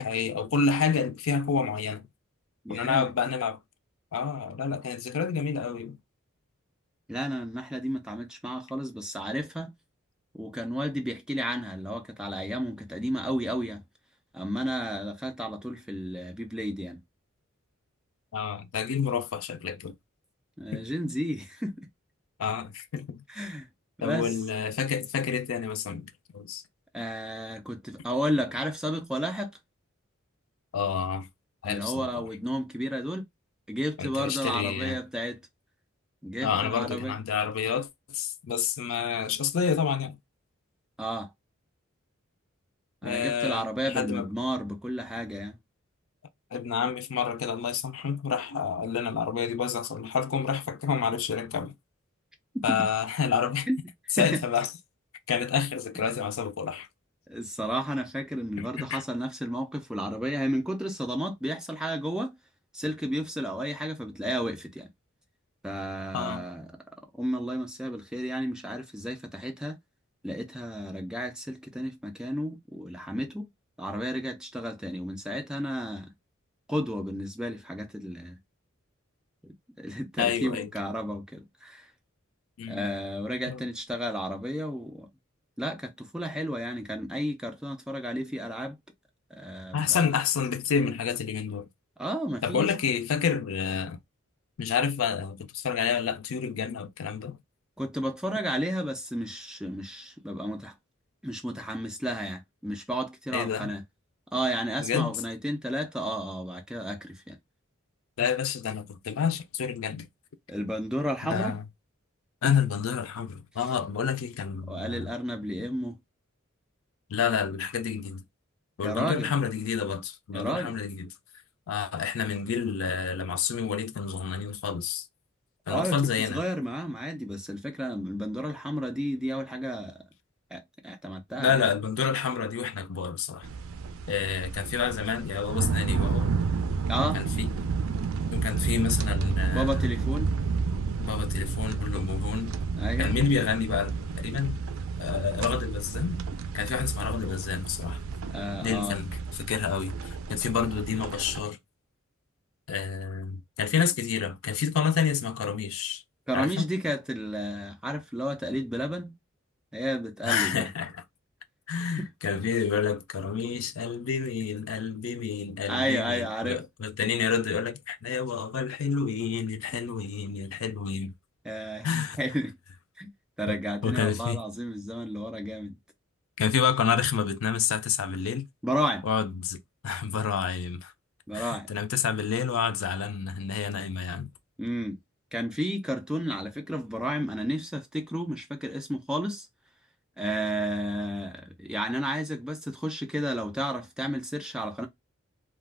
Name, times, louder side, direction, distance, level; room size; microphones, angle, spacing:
voice 1, 0.0-2.1 2.7-3.6 4.1-6.0 18.3-19.9 20.7-20.8 22.4-23.2 24.0-26.6 30.7-31.3 31.6-32.2 34.0-35.0 36.4-40.2 43.0-44.3 46.5-51.7 52.6-53.7 54.1-54.7 55.3-56.9 58.6-59.0 66.1-66.5 80.2-80.7 82.6-82.9 83.5-83.7 89.7-91.7 92.4-94.0 94.6-97.4 103.3-103.7 104.8-105.1 108.2-110.1 111.3-111.6 112.4-115.1 117.1-118.2 118.8-121.1 121.7-125.0 125.7-126.4 131.4-133.5 134.1-136.3 137.0-137.5 138.3-139.9 141.0-142.5 143.0-144.6 145.0-146.2 146.5-148.0 148.6-151.6 152.7-156.0 156.3-156.7 160.2-160.9 161.7-171.1 171.8-172.2 173.5-173.6 173.8-174.4 176.4-178.5 179.0-180.9 181.3-184.3, left 7 dB, 80° left, 0.4 m, -29 dB
voice 2, 2.6-3.1 7.1-9.7 10.3-13.8 14.3-17.0 20.6-21.9 23.3-23.7 24.0-24.3 26.9-29.5 31.7-33.3 33.7-35.5 36.2-37.2 41.0-41.3 43.0-45.6 53.7-53.8 54.2-54.4 57.3-62.4 62.7-64.9 65.6-66.7 67.2-69.8 70.2-73.5 73.8-76.1 76.7-78.4 79.8-81.9 82.7-85.1 85.6-88.8 89.3-90.0 92.0-92.7 97.8-100.7 101.2-103.8 104.3-107.4 110.5-111.6 114.7-116.0 118.8-119.3 120.3-120.7 125.7-126.0 126.3-130.0 130.5-131.7 136.9-137.2 139.5-140.3 142.8-143.2 148.3-149.0 156.3-159.1 159.7-160.7 161.8-162.1 165.7-166.6 171.4-172.6 173.0-173.1 173.4-175.8 178.6-179.0 181.3-181.7 184.6-185.0 185.3-189.5 190.2-194.9, equal, 5° right, 0.4 m, -32 dB
sound 1, 133.4-151.4, right 5 dB, 80° right, 0.4 m, -31 dB
2.3 x 2.2 x 3.3 m
head